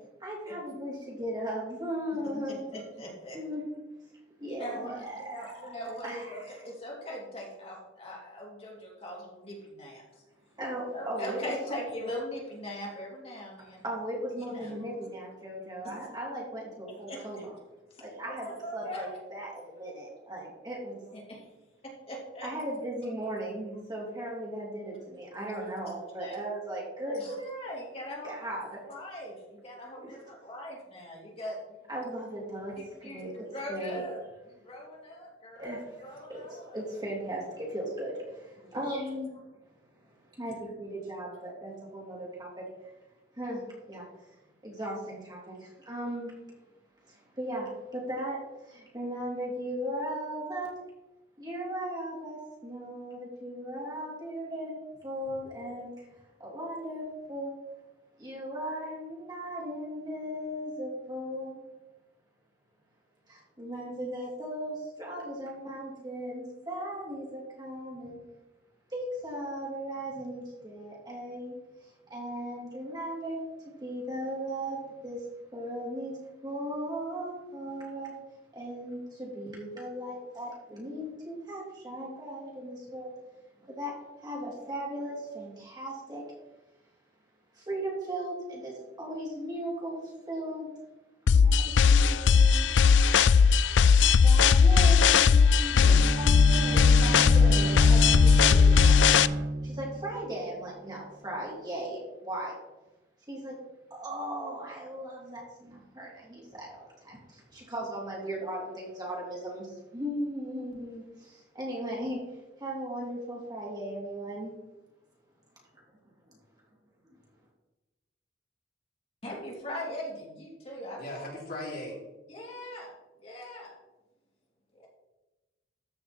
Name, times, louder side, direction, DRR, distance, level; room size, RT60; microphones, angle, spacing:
voice 1, 0.2-2.7 3.3-3.8 4.4-5.7 6.0-6.6 10.6-11.5 13.8-17.5 18.0-21.0 22.4-27.3 28.2-28.8 30.0-30.1 31.9-34.1 35.6-39.4 40.0-42.7 43.3-44.0 44.6-46.6 47.1-50.7 51.4-54.8 55.0-56.1 56.4-57.5 58.2-61.6 63.3-68.2 68.9-71.6 71.8-73.4 73.8-75.3 75.5-78.1 78.5-83.1 83.6-83.9 84.2-86.3 87.5-90.7 91.3-92.7 94.0-102.6 103.3-103.6 103.9-114.5, right 1 dB, 25° right, -4 dB, 3.1 m, -37 dB
voice 2, 2.7-3.4 4.5-10.0 10.9-13.8 14.4-14.8 15.8-16.0 17.1-17.3 17.9-19.1 21.1-21.4 21.8-22.8 25.4-26.4 27.0-28.4 28.8-31.8 32.8-33.2 33.5-34.2 34.5-36.8 38.6-38.9 119.2-121.1 122.3-122.9 123.2-123.7 124.7-124.9, equal, 35° left, -3 dB, 3.0 m, -41 dB
sound 1, 91.3-99.3, left 5 dB, 70° left, 0.4 m, -19 dB
Bowed string instrument, 95.8-100.7, right 1 dB, 90° right, 1.4 m, -29 dB
voice 3, 121.0-122.0, left 1 dB, 55° left, -5 dB, 3.7 m, -37 dB
14.0 x 6.0 x 4.3 m, 1.1 s
head